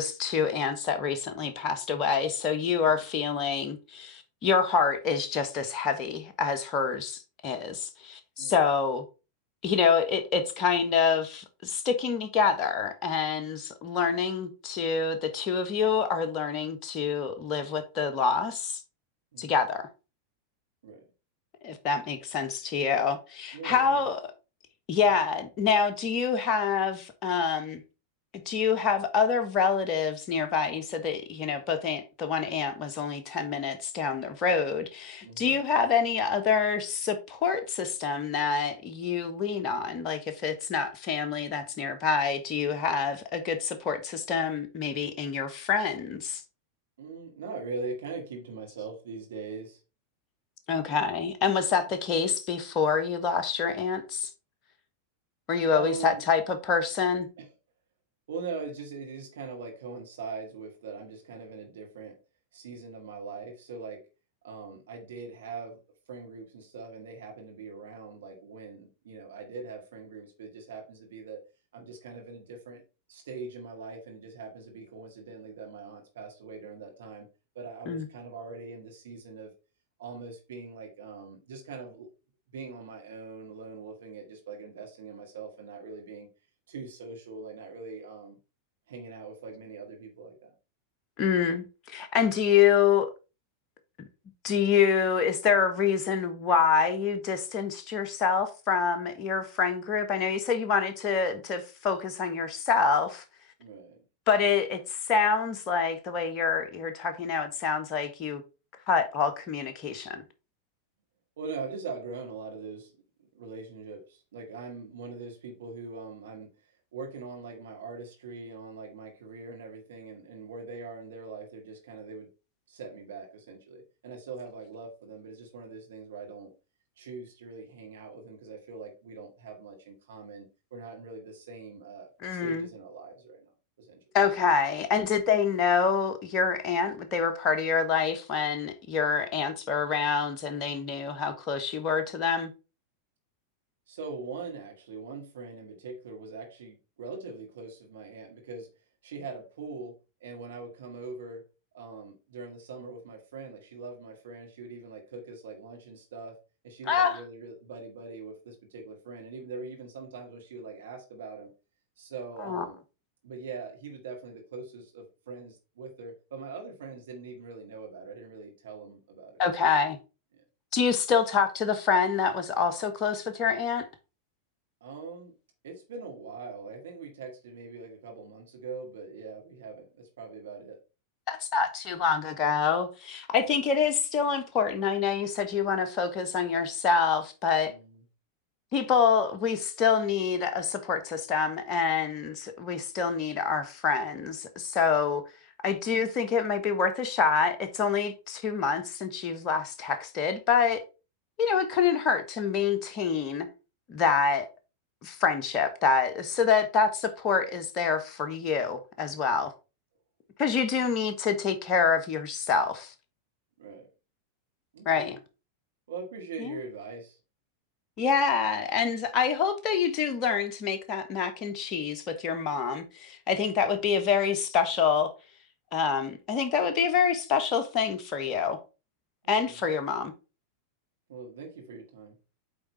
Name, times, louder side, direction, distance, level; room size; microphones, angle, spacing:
voice 1, 0.0-9.0 9.6-18.8 19.4-19.9 21.6-24.2 24.9-27.8 28.3-46.4 50.7-54.3 55.5-57.3 77.9-78.0 91.2-93.1 94.4-103.2 104.3-108.4 108.9-110.2 132.2-132.7 134.1-142.5 156.9-157.2 162.4-162.6 169.4-170.0 170.7-173.9 181.3-187.7 188.7-195.2 195.6-200.8 201.4-203.5 203.9-204.5 205.0-209.5 210.4-212.9 214.8-215.2 216.4-216.6 218.0-225.1 225.7-228.6 229.3-230.1, left 6 dB, 35° left, 1.3 m, -26 dB
voice 2, 23.5-24.0 35.2-35.6 47.0-49.8 55.7-56.2 57.4-57.5 58.3-62.2 62.5-64.1 64.4-65.8 66.1-71.4 71.7-72.8 73.1-77.3 77.6-79.5 80.0-82.1 82.5-86.3 86.7-88.4 88.9-90.5 103.6-104.0 111.4-116.5 116.9-122.3 122.7-126.5 127.0-134.0 143.9-148.7 149.0-151.4 151.7-156.4 156.6-161.5 162.0-162.8 163.2-169.7 170.3-170.4 174.8-175.3 175.6-180.8 183.4-183.6 187.7-188.0 210.7-210.9 213.6-213.9 214.7-215.2 215.9-217.2 229.2-229.7 231.1-232.2, right 4 dB, 60° right, 1.9 m, -42 dB
8.7 x 3.7 x 4.2 m
figure-of-eight pair, 90°, 0 cm